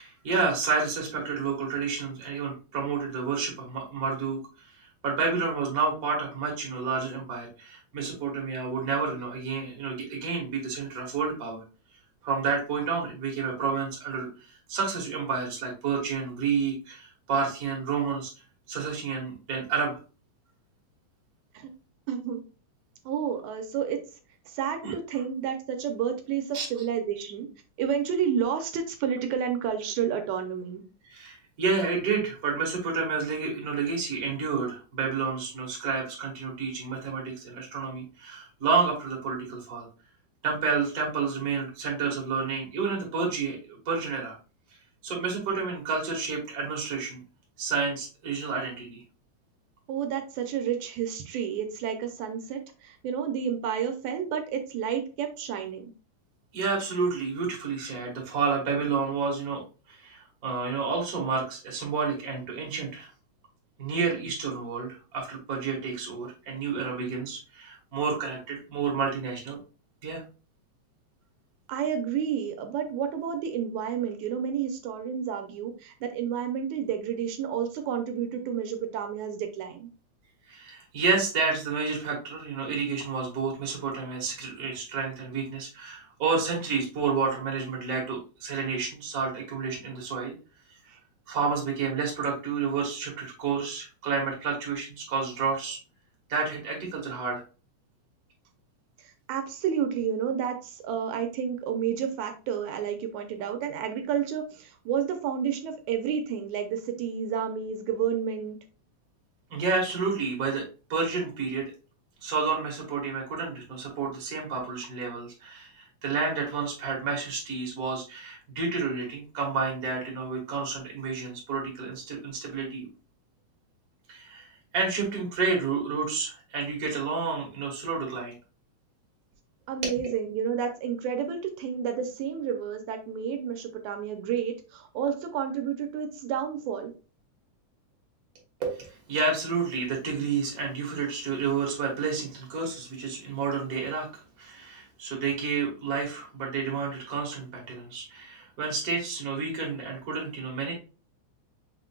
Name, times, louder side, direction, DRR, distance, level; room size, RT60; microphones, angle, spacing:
voice 1, 0.0-4.4 5.0-11.6 12.2-14.3 14.7-18.3 18.7-20.0 24.8-24.9 26.5-26.7 31.1-39.8 40.4-44.4 45.0-47.2 47.6-49.0 56.5-59.6 60.0-63.1 63.8-69.6 70.0-70.2 80.5-90.3 91.3-95.8 96.3-97.4 109.5-110.6 110.9-111.6 112.2-122.9 124.1-124.5 124.7-128.3 138.6-144.1 144.4-150.7, right 5 dB, 40° right, -2 dB, 1.5 m, -30 dB
voice 2, 22.1-22.4 23.1-24.0 24.5-27.5 27.8-30.8 49.9-55.9 71.7-79.9 90.9-91.0 99.0-108.6 129.7-136.9, right 8 dB, 85° right, 6 dB, 2.0 m, -30 dB
5.6 x 3.7 x 2.2 m, 0.35 s
omnidirectional pair, 3.4 m